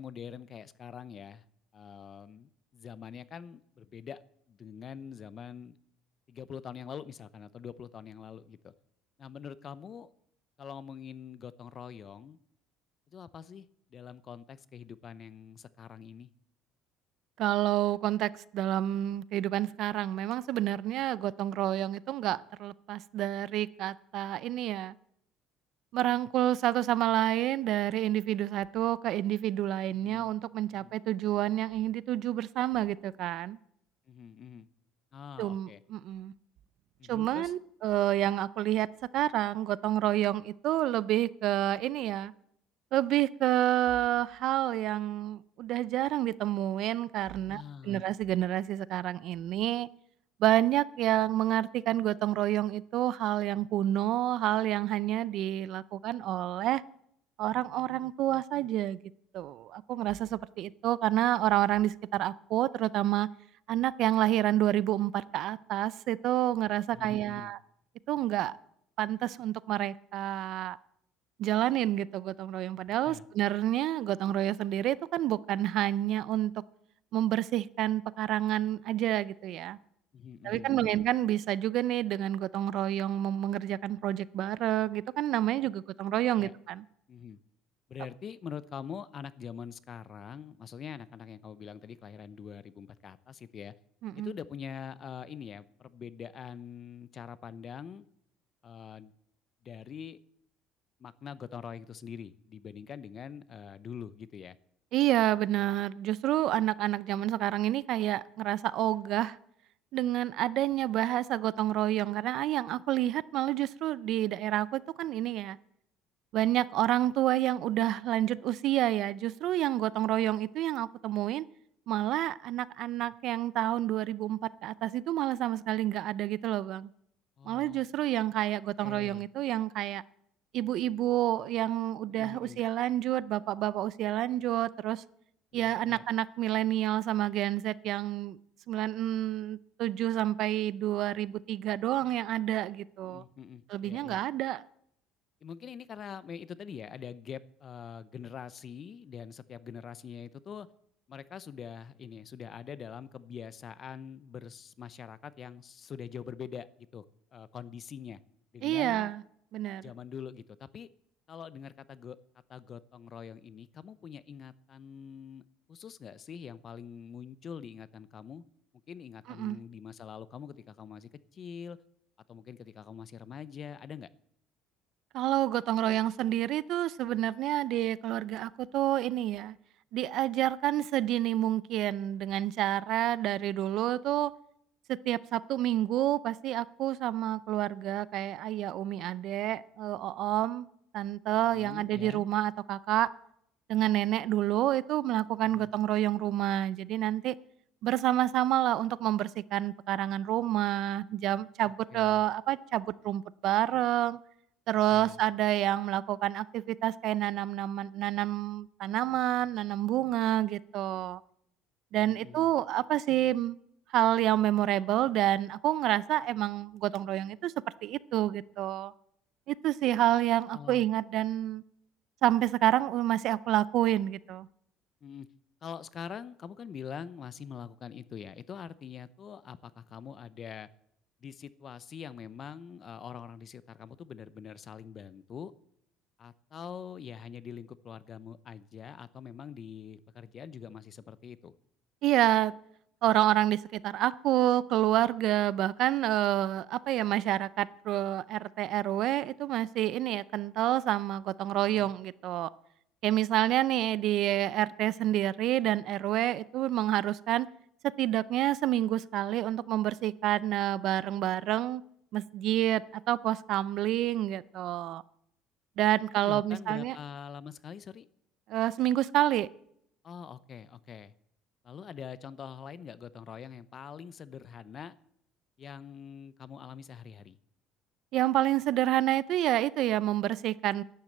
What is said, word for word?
Modern kayak sekarang ya, mmm, zamannya kan berbeda dengan zaman tiga puluh tahun yang lalu misalkan atau dua puluh tahun yang lalu gitu. Nah menurut kamu kalau ngomongin gotong royong, itu apa sih dalam konteks kehidupan yang sekarang ini? Kalau konteks dalam kehidupan sekarang, memang sebenarnya gotong royong itu nggak terlepas dari kata ini ya, merangkul satu sama lain dari individu satu ke individu lainnya untuk Mhm. mencapai tujuan yang ingin dituju bersama gitu kan. Mhm mhm. Oh Cum oke. mhm. Mhm, Cuman, terus? eee, yang aku lihat sekarang gotong royong itu lebih ke ini ya, lebih ke hal yang udah jarang ditemuin karena Ah. generasi-generasi sekarang ini, banyak yang mengartikan gotong royong itu hal yang kuno, hal yang hanya dilakukan oleh orang-orang tua saja gitu. Aku ngerasa seperti itu karena orang-orang di sekitar aku terutama anak yang lahiran dua ribu empat ke atas itu ngerasa Mhm kayak mhm. itu nggak pantes untuk mereka jalanin gitu gotong royong. Padahal Iya. sebenarnya gotong royong sendiri itu kan bukan hanya untuk membersihkan pekarangan aja gitu ya. Mhm Tapi kan mhm mhm. melainkan bisa juga nih dengan gotong royong mem mengerjakan project bareng, itu kan namanya juga gotong royong Iya. gitu kan. Mhm. Berarti menurut kamu anak zaman sekarang, maksudnya anak-anak yang kamu bilang tadi kelahiran dua ribu empat ke atas itu ya, itu Mhm. udah punya, eee, ini ya, perbedaan cara pandang, eee, dari makna gotong royong itu sendiri dibandingkan dengan, eee, dulu gitu ya? Iya bener, justru anak-anak zaman sekarang ini kayak ngerasa ogah dengan adanya bahasa gotong royong karena, ah, yang aku lihat malah justru di daerah aku itu kan ini ya, banyak orang tua yang udah lanjut usia ya, justru yang gotong royong itu yang aku temuin malah anak-anak yang tahun dua ribu empat ke atas itu malah sama sekali nggak ada gitu loh, Bang. Malah Oh, justru yang kayak gotong royong oke. itu yang kayak ibu-ibu yang Mhm udah mhm. usia lanjut, bapak-bapak usia lanjut, terus Mhm ya mhm. anak-anak milenial sama Gen Z yang sembilan tujuh sampai dua ribu tiga doang yang ada gitu, Mhm mhm. Iya selebihnya iya. nggak ada. Mungkin ini karena me itu tadi ya, ada gap, eee, generasi dan setiap generasinya itu tuh mereka sudah ini, sudah ada dalam kebiasaan bers masyarakat yang sudah jauh berbeda gitu, eee, kondisinya dengan Iya, bener. zaman dulu gitu. Tapi kalau dengar kata go kata gotong royong ini, kamu punya ingatan khusus nggak sih yang paling muncul di ingatan kamu? Mungkin Mhm. ingatan di masa lalu kamu ketika kamu masih kecil, atau mungkin ketika kamu masih remaja, ada nggak? Kalau gotong royong sendiri tuh sebenarnya di keluarga aku tuh ini ya, diajarkan sedini mungkin dengan cara dari dulu tuh setiap Sabtu Minggu pasti aku sama keluarga kayak ayah, umi, adek, eee, oom, tante yang Mhm, ada di iya. rumah atau kakak, dengan nenek dulu itu melakukan Mhm. gotong royong rumah. Jadi nanti bersama-samalah untuk membersihkan pekarangan rumah, jam cabut, Oke. eee, apa, cabut rumput bareng. Terus Iya. ada yang melakukan aktivitas kayak nanam naman nanam tanaman, nanam bunga gitu. Dan Mhm mhm. itu apa sih, hal yang memorable dan aku ngerasa emang gotong royong itu seperti itu gitu. Itu sih hal yang aku Oh. ingat dan sampai sekarang, eee, masih aku lakuin gitu. Mhm. Kalau sekarang kamu kan bilang masih melakukan itu ya, itu artinya tuh apakah kamu ada di situasi yang memang, eee, orang-orang di sekitar kamu tuh benar-benar saling bantu, atau ya hanya di lingkup keluargamu aja, atau memang di pekerjaan juga masih seperti itu? Iya, orang-orang di sekitar aku, keluarga, bahkan, eee, apa ya, masyarakat, eee, R T, R W itu masih ini ya, kental sama gotong royong gitu. Kayak misalnya nih di R T sendiri dan R W itu mengharuskan setidaknya seminggu sekali untuk membersihkan, eee, bareng-bareng masjid atau pos kamling gitu. Dan Itu kalau dilakukan misalnya berapa lama sekali, sorry? eee, seminggu sekali. Oh, oke oke. Lalu ada contoh lain nggak gotong royong yang paling sederhana yang kamu alami sehari-hari? Yang paling sederhana itu ya itu ya, membersihkan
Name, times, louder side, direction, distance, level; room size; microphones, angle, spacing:
voice 1, 0.0-1.4 1.7-4.2 4.5-5.7 6.3-8.7 9.2-10.1 10.6-12.4 13.1-16.3 29.9-30.3 30.7-30.9 34.1-34.7 35.1-35.8 37.0-37.5 47.5-48.1 66.9-67.5 73.0-73.2 80.1-80.9 86.4-86.5 87.1-87.4 87.9-93.7 94.1-98.1 98.6-99.1 99.6-100.2 101.0-104.6 127.4-127.8 128.8-129.3 132.1-132.6 135.5-136.0 143.0-144.2 145.4-150.7 151.1-157.0 157.3-158.2 158.5-159.1 159.8-160.9 161.3-162.2 162.5-168.4 168.9-171.8 172.3-174.1 191.4-192.2 195.5-195.7 201.6-202.2 204.9-205.2 211.9-212.5 220.5-220.9 225.0-225.3 225.6-230.7 231.2-235.5 236.2-241.5 251.7-251.9 266.1-268.1 270.0-271.1 271.6-275.0 275.6-277.4, left 7 dB, 35° left, 0.6 m, -44 dB
voice 2, 17.4-24.9 25.9-33.6 35.4-36.3 37.1-38.9 39.1-42.3 42.9-49.9 50.4-56.8 57.4-59.0 59.3-63.3 63.7-67.6 68.1-68.5 69.0-70.8 71.4-76.5 77.1-79.8 80.4-86.8 94.0-94.3 104.9-109.4 109.9-115.6 116.3-121.4 121.9-126.9 127.5-130.0 130.5-135.0 135.5-138.4 138.7-143.2 143.7-144.6 158.6-159.2 159.5-159.8 169.4-169.6 175.1-179.6 179.9-184.3 184.9-190.7 190.9-193.1 193.7-197.3 197.8-204.2 204.7-211.2 211.9-213.6 213.9-217.5 217.8-218.9 219.5-221.6 222.2-224.5 242.0-242.5 243.0-252.5 253.0-257.5 257.8-261.8 262.1-265.0 265.8-266.9 268.5-269.5 278.1-280.8, right 13 dB, 55° right, 0.5 m, -29 dB
11.5 x 10.5 x 7.9 m
cardioid pair, 145°, 0 cm